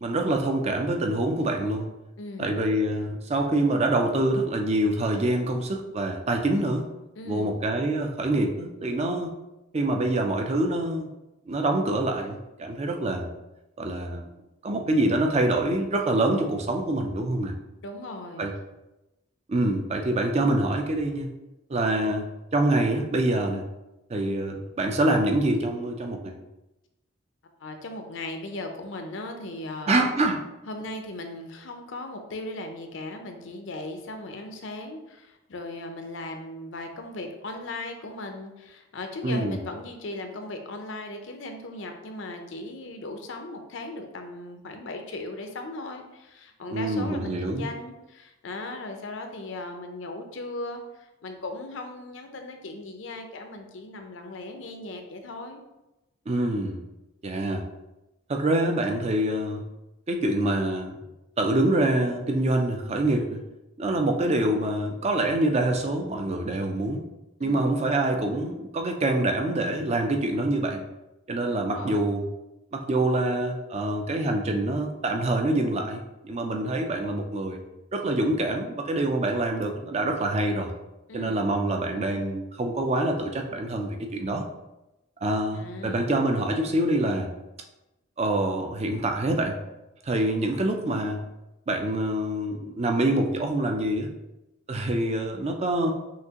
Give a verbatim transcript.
Mình rất là thông cảm với tình huống của bạn luôn. Ừm. Tại vì, ờ, sau khi mà đã đầu tư rất là nhiều thời gian, công sức và tài chính nữa vô Ừm. một cái, ơ, khởi nghiệp á, thì nó khi mà bây giờ mọi thứ nó nó đóng cửa lại á, cảm thấy rất là, gọi là, có một cái gì đó nó thay đổi rất là lớn trong cuộc sống của mình, đúng hông nè? Đúng rồi. Vậy ừm, vậy thì bạn cho mình hỏi cái đi nha, là trong ngày á, bây giờ nè, thì, ờ, bạn sẽ làm những gì trong, ơ, trong một ngày? Ờ, trong một ngày bây giờ của mình á thì, ờ, hôm nay thì mình hông có mục tiêu để làm gì cả, mình chỉ dậy xong rồi ăn sáng, rồi, ờ, mình làm vài công việc online của mình. Ờ, trước giờ thì mình Ừm. vẫn duy trì làm công việc online để kiếm thêm thu nhập, nhưng mà chỉ đủ sống một tháng được tầm khoảng bảy triệu để sống thôi, còn đa số Ừm, là mình mình kinh hiểu. doanh. Đó, rồi sau đó thì, ờ, mình ngủ trưa, mình cũng hông nhắn tin nói chuyện gì với ai cả, mình chỉ nằm lặng lẽ nghe nhạc vậy thôi. Ừm, chà. Thật ra á bạn thì, ờ, cái chuyện mà tự đứng ra kinh doanh nè, khởi nghiệp nè, đó là một cái điều mà có lẽ như đa số mọi người đều muốn, nhưng mà hổng Ừm. phải ai cũng có cái can đảm để làm cái chuyện đó như bạn. Cho nên là mặc Ờ. dù mặc dù là, ờ, cái hành trình nó tạm thời nó dừng lại, nhưng mà mình thấy bạn là một người rất là dũng cảm và cái điều mà bạn làm được nó đã rất là hay rồi, cho nên là Ừm. mong là bạn đang không có quá là tự trách bản thân về cái chuyện đó. Ờ, vậy bạn À. cho mình hỏi chút xíu đi là, ờ, hiện tại á bạn, thì những cái lúc mà bạn, ờ, nằm yên một chỗ hông làm gì á, thì, ờ, nó có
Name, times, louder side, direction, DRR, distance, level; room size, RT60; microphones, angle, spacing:
voice 1, 0.0-1.9 2.4-6.9 7.3-9.3 9.7-11.1 11.5-13.3 13.8-14.3 14.6-17.5 18.4-18.5 19.5-21.3 21.7-23.6 24.1-26.4 29.9-30.4 39.2-39.6 46.7-47.7 56.3-56.8 57.2-57.6 58.3-59.6 60.1-61.0 61.4-63.4 63.8-67.0 67.4-70.8 71.3-72.2 72.7-77.6 77.9-80.7 81.1-84.4 85.2-87.3 88.2-89.6 90.0-91.2 91.7-94.1 94.7-95.9, right 1 dB, 30° right, 4 dB, 0.4 m, -25 dB
voice 2, 2.2-2.6 7.2-7.6 17.8-18.5 27.6-30.0 30.7-55.6 67.4-67.8 71.5-72.0 81.1-81.4 85.5-86.0, left 2 dB, 65° left, 5 dB, 0.6 m, -38 dB
5.7 x 2.8 x 2.9 m, 0.97 s
head